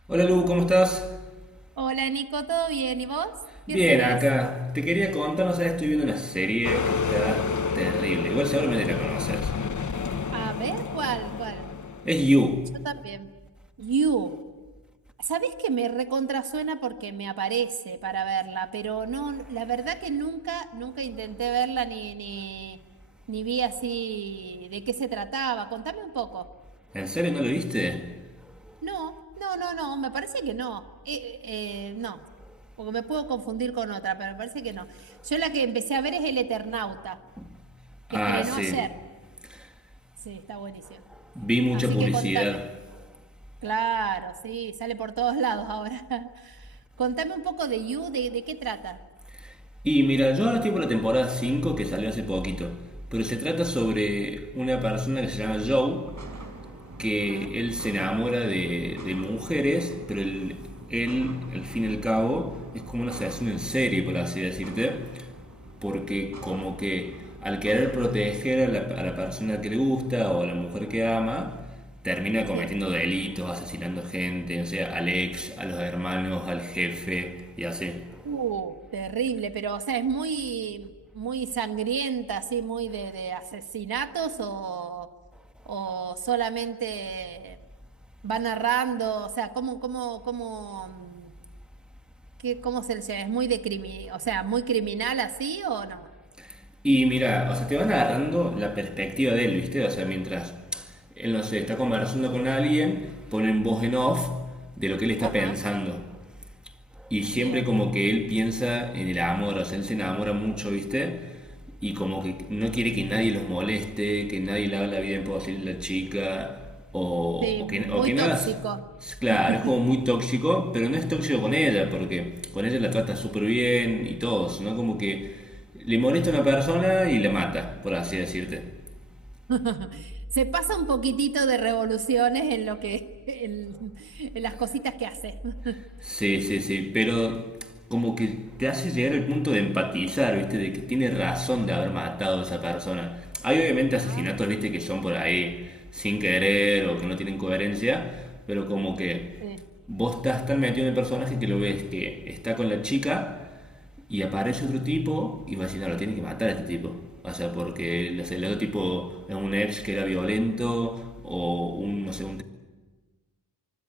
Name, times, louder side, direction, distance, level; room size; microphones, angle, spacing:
voice 1, 0.1-1.2 3.7-9.6 12.0-12.8 19.3-19.4 21.5-21.6 26.9-28.1 37.4-37.5 38.1-38.9 39.5-39.6 41.4-42.8 49.8-52.8 53.1-56.2 57.0-65.3 65.8-71.7 72.0-78.1 96.4-96.5 96.8-100.9 101.2-104.5 104.8-106.1 107.0-111.4 111.8-116.7 116.9-118.6 119.0-125.5 125.7-128.7 136.0-137.5 137.9-149.4 149.9-153.5 154.1-162.4, equal, ahead, 2.0 m, -26 dB
voice 2, 1.8-3.3 3.7-4.2 10.3-11.7 12.8-13.3 13.8-14.4 15.2-22.8 23.3-26.5 28.8-32.2 32.8-37.2 38.1-38.9 40.2-41.0 41.7-42.6 43.6-49.0 57.3-57.5 72.5-72.7 78.2-85.1 85.7-87.6 88.2-91.3 92.4-96.1 105.2-105.6 107.3-107.6 117.4-118.8 119.3-119.7 129.5-135.8 143.9-144.3 144.5-144.7 149.4-149.6, right 7 dB, 55° right, 1.5 m, -29 dB
sound 1, 6.6-12.2, left 5 dB, 45° left, 1.1 m, -29 dB
sound 2, 55.6-68.8, right 3 dB, 40° right, 4.1 m, -45 dB
25.0 x 24.5 x 9.5 m
wide cardioid pair, 125°, 42 cm